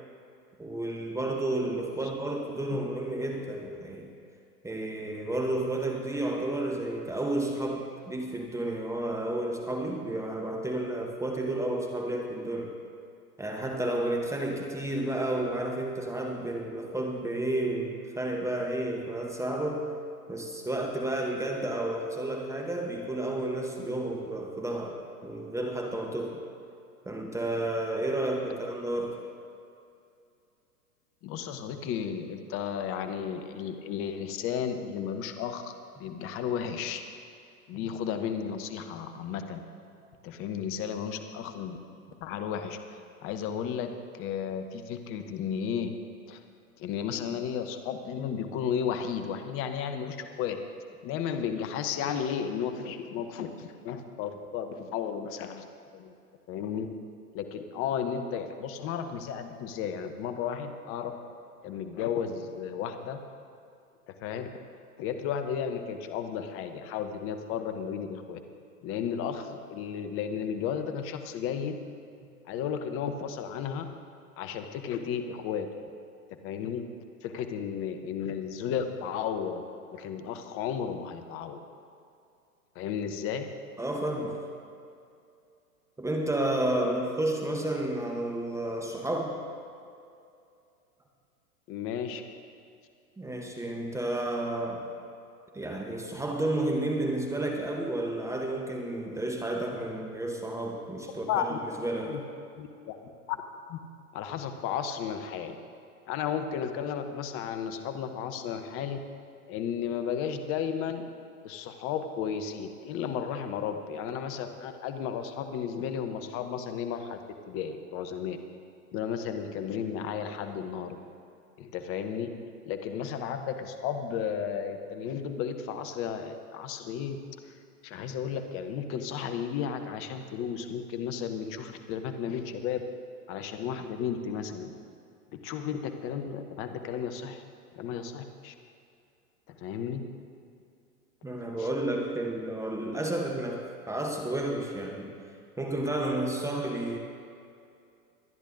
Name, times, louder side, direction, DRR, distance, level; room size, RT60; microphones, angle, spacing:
voice 1, 0.6-4.1 4.6-12.7 13.4-19.8 20.3-26.4 27.1-29.2 37.7-37.8 83.8-84.4 86.0-89.4 93.2-94.9 95.5-102.2 141.2-143.6 143.9-145.1 145.6-147.0, right 1 dB, 5° right, 1 dB, 0.9 m, -31 dB
voice 2, 31.2-35.7 36.0-37.0 37.7-39.6 40.2-41.8 42.2-45.9 46.3-46.4 46.8-50.6 51.0-55.7 55.9-56.1 56.5-56.9 57.3-61.1 61.6-63.2 64.1-64.6 65.0-68.4 68.8-71.8 72.5-73.9 74.4-75.7 76.3-76.9 77.2-79.6 79.9-81.6 82.7-83.5 91.7-92.2 101.3-101.6 102.1-102.2 102.6-103.4 103.7-103.8 104.1-105.6 106.1-109.0 109.5-111.1 111.4-117.2 117.5-118.4 118.9-121.0 121.6-122.3 122.7-127.2 127.8-132.8 133.3-134.7 135.3-137.4 137.7-138.5 139.5-140.1 141.6-141.7, left 8 dB, 30° left, 7 dB, 0.8 m, -33 dB
24.0 x 10.0 x 2.6 m, 2.5 s
hypercardioid pair, 110°, 46 cm